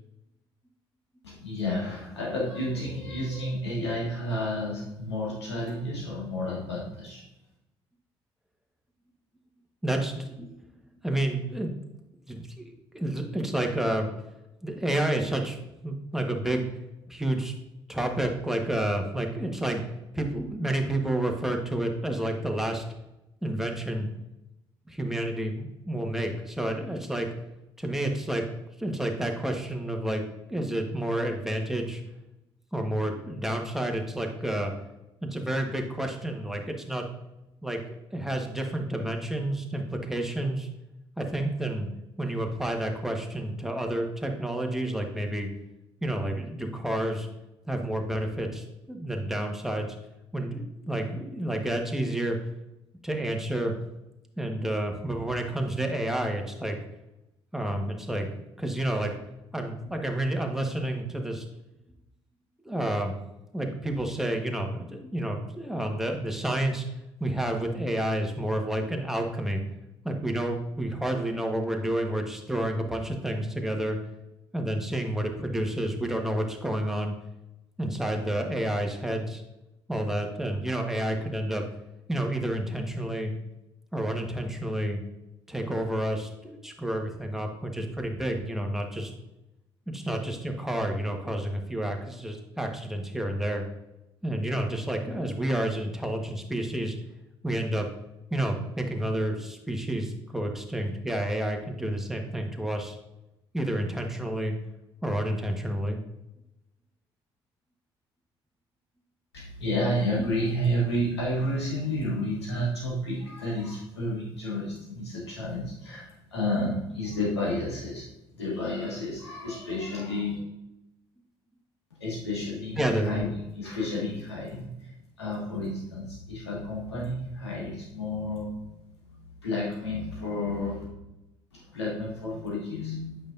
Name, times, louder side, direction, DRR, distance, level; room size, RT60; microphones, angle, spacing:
voice 1, 1.2-7.2 109.3-118.1 118.3-120.4 121.9-130.8 131.5-133.3, left 1 dB, 90° left, -5 dB, 2.0 m, -31 dB
voice 2, 9.8-10.5 11.0-11.8 12.2-14.1 14.6-15.6 15.8-16.7 17.1-17.5 17.9-19.8 20.1-22.8 23.4-24.1 24.9-27.3 27.8-28.4 28.8-32.0 32.7-34.7 35.2-37.1 37.6-40.7 41.2-41.9 42.2-45.5 46.0-47.3 47.7-50.0 50.3-52.4 53.0-53.7 54.4-56.8 57.5-59.3 59.5-61.4 62.6-63.2 63.5-66.8 67.2-69.6 70.0-74.0 74.5-77.1 77.8-79.4 79.9-81.6 82.1-83.3 83.9-85.0 85.5-89.1 89.9-93.6 94.2-97.0 97.4-97.9 98.3-103.0 103.5-104.5 105.0-106.0 122.8-123.2, right 1 dB, 5° right, 2 dB, 1.4 m, -30 dB
8.5 x 5.5 x 2.6 m, 0.90 s
hypercardioid pair, 50°, 14 cm